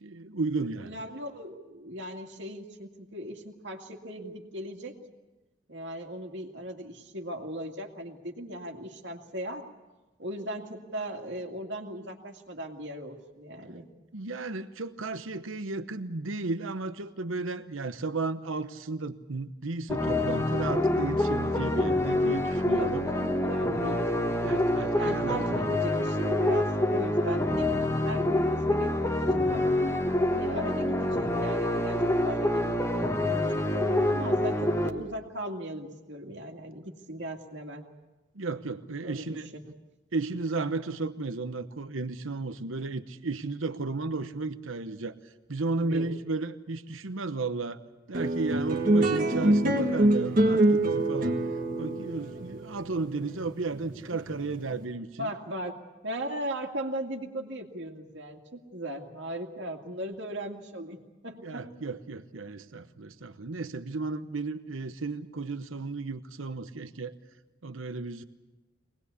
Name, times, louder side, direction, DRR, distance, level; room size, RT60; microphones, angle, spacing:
voice 1, 0.0-1.0 14.1-23.0 24.4-25.5 38.3-39.5 40.1-45.2 45.5-47.8 48.1-51.4 51.8-55.3 61.4-67.1 67.6-68.2, right 3 dB, 85° right, 10 dB, 1.0 m, -34 dB
voice 2, 0.8-5.0 5.7-9.6 10.2-13.9 22.7-24.3 25.0-27.7 28.0-29.8 30.3-33.4 33.7-36.8 37.1-37.9 39.0-39.6 45.8-46.1 55.2-55.8 56.0-61.0 61.2-61.7, right 1 dB, 60° right, 3 dB, 2.2 m, -38 dB
Me So Horny, 19.9-34.9, left 1 dB, 15° left, 1.3 m, -26 dB
sound 1, 48.1-54.8, right 1 dB, 45° right, 1.6 m, -25 dB
24.0 x 19.5 x 8.3 m, 1.1 s
head